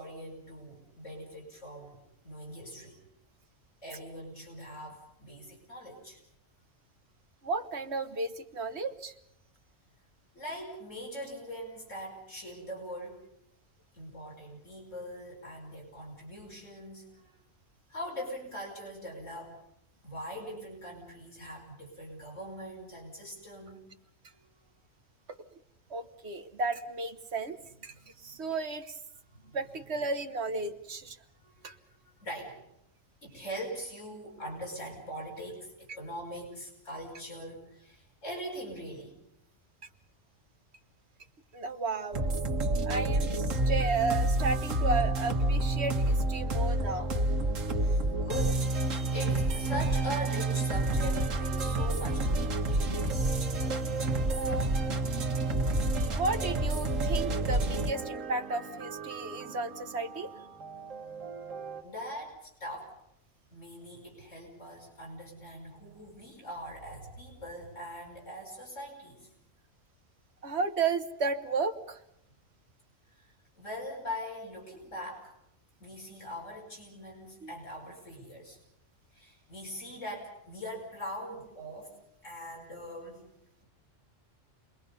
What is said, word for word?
historian to benefit from knowing history. Everyone should have basic knowledge, What kind of basic knowledge? like major events that shape the world, important people and their contributions, how different cultures develop, why different countries have different governments and system. Okay, that makes sense. So it's particularly knowledge. Right. It helps you understand politics, economics, culture, everything really. Wow, I am st- uh, starting to uh, appreciate history more now. Good. It's such a rich subject with so much to learn. What did you think the biggest impact of history is on society? That stuff, maybe it helps us understand who we are as people and as societies. How does that work? Well, by looking back, we see our achievements and our failures. We see that we are proud of and um,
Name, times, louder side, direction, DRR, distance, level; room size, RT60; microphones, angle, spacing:
voice 1, 0.0-3.0 3.8-6.2 10.3-13.2 13.9-17.4 17.9-19.6 20.0-23.9 24.3-24.5 29.3-29.6 31.3-32.6 33.2-39.2 48.0-52.7 61.8-63.0 63.5-69.3 73.1-75.3 75.8-78.6 79.1-81.9 82.2-83.3, equal, 75° left, -1 dB, 5.8 m, -42 dB
voice 2, 7.4-9.1 25.3-25.4 25.9-27.6 27.8-29.0 29.5-31.2 31.6-31.8 41.5-42.2 42.8-47.1 47.9-48.0 54.4-54.7 56.1-60.3 70.4-72.0 77.4-77.5, right 3 dB, 60° right, 8 dB, 1.5 m, -33 dB
sound 1, 42.1-61.8, right 2 dB, 85° right, 1.8 m, -29 dB
29.5 x 21.5 x 5.5 m, 0.79 s
omnidirectional pair, 1.3 m